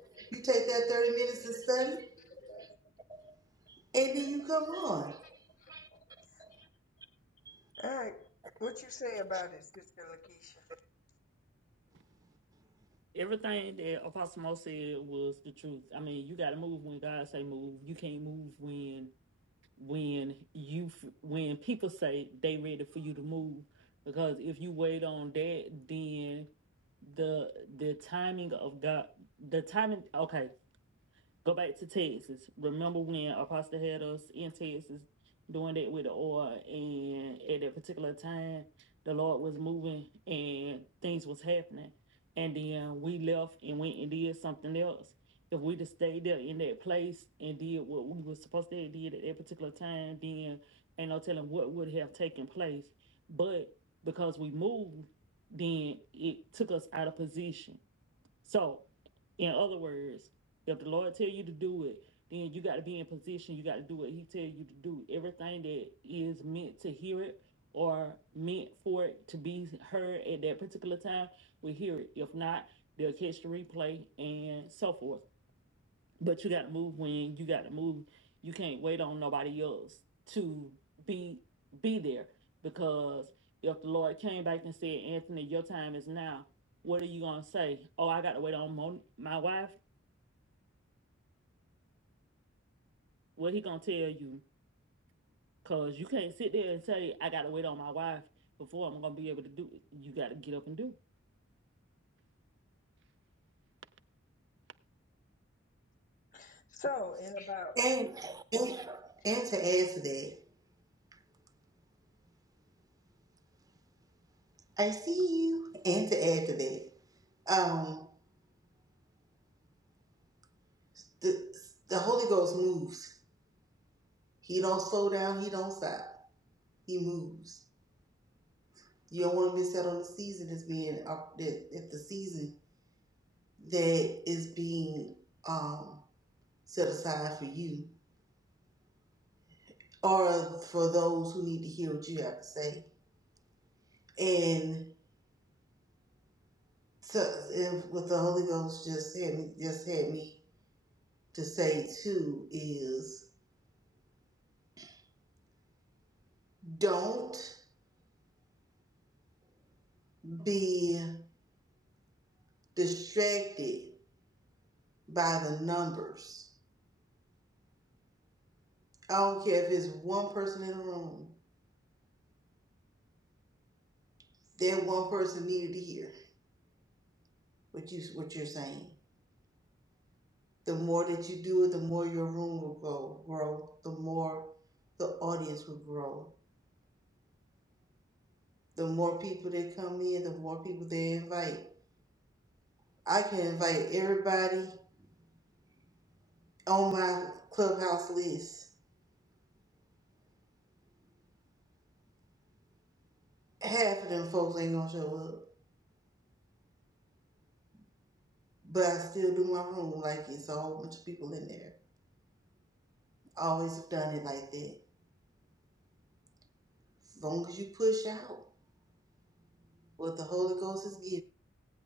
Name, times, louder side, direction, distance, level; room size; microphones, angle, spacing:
voice 1, 0.0-2.1 2.6-2.7 3.1-3.4 3.7-5.3 5.7-5.9 6.4-6.5 7.5-7.8 9.3-9.4 107.8-110.4 114.8-116.9 117.5-118.1 121.2-123.1 124.4-126.2 126.9-127.6 129.1-132.6 133.6-136.0 136.7-137.9 140.0-142.9 144.2-144.9 147.0-150.4 151.3-153.2 154.8-155.0 156.6-157.6 160.2-161.3 162.8-164.0 165.1-166.5 169.1-171.3 174.6-176.3 177.7-179.0 180.7-184.6 185.0-186.3 188.8-191.7 193.1-194.8 196.7-198.7 203.6-205.5 208.6-211.8 213.4-214.8 217.1-218.5 220.0-221.2, right 2 dB, 20° right, 0.9 m, -33 dB
voice 2, 7.8-8.3 8.6-10.6 106.3-107.8, left 3 dB, 40° left, 1.5 m, -40 dB
voice 3, 13.1-19.1 19.8-23.6 24.1-26.5 27.0-30.5 31.4-35.0 35.5-38.6 39.1-41.9 42.4-45.1 45.5-50.6 51.0-52.8 53.3-53.7 54.0-55.1 55.5-57.8 58.5-58.8 59.4-60.2 60.7-62.0 62.3-67.3 67.7-71.3 71.6-72.7 73.0-75.2 76.2-78.0 78.4-80.0 80.3-80.8 81.1-81.4 81.7-82.3 82.6-83.3 83.6-86.4 86.8-89.7 93.4-94.4 95.6-98.2 98.6-100.9, right 4 dB, 65° right, 0.7 m, -36 dB
18.0 x 9.2 x 3.5 m
head